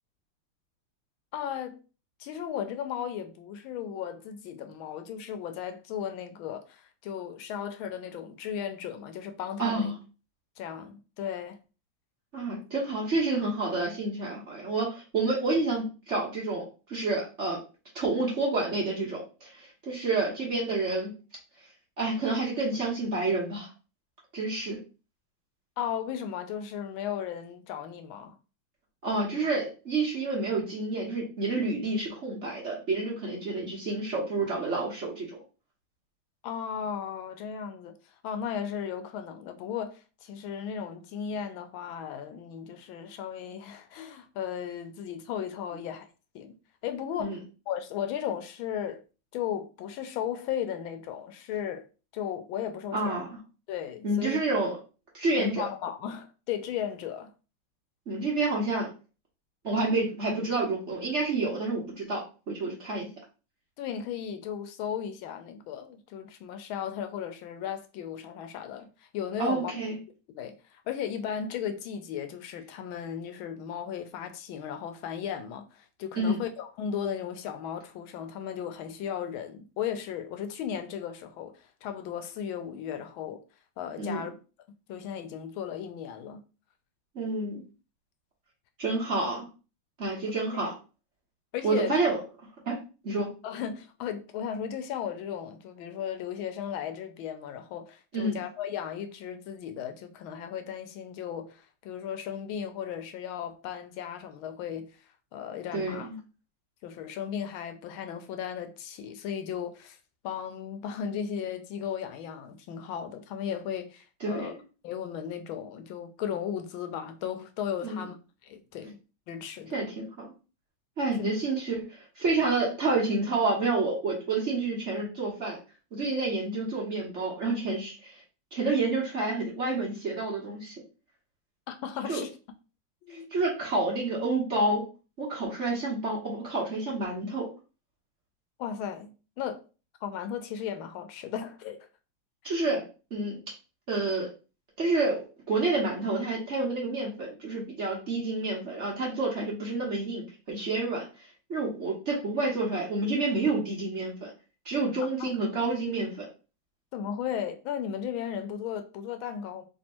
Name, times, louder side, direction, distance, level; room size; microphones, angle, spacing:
voice 1, 1.3-1.8 2.2-9.9 10.6-11.6 25.8-28.4 36.4-38.0 38.2-46.1 46.3-46.6 46.8-47.4 47.7-49.0 49.3-51.9 52.1-53.2 53.7-54.4 55.4-57.3 63.8-69.7 70.3-83.4 83.8-84.3 84.9-86.4 90.3-90.7 91.5-91.9 93.4-104.9 105.3-106.1 106.8-110.0 110.2-114.5 114.8-118.2 118.4-119.0 119.3-119.8 121.2-121.3 131.7-132.3 133.0-133.3 138.6-139.6 140.0-141.9 142.4-142.5 155.2-155.3 156.9-159.6, left 8 dB, 80° left, 1.4 m, -36 dB
voice 2, 9.6-9.9 12.3-17.6 17.9-21.1 22.0-23.7 24.3-24.8 29.0-35.4 47.2-47.4 52.9-53.4 54.0-54.8 55.1-55.6 58.1-58.9 59.6-63.1 69.4-70.0 76.1-76.4 84.0-84.2 87.1-87.6 88.8-89.5 90.0-90.7 91.6-92.2 92.6-92.8 93.0-93.3 98.1-98.4 105.7-106.2 114.2-114.5 117.8-118.0 119.7-120.3 121.0-121.9 122.2-125.6 125.9-128.2 128.5-130.7 132.1-132.2 133.3-134.8 135.2-137.5 142.4-142.8 143.1-143.4 143.9-144.3 144.8-145.2 145.5-154.3 154.6-156.2, right 3 dB, 40° right, 1.2 m, -29 dB
3.4 x 2.9 x 4.2 m
omnidirectional pair, 2.2 m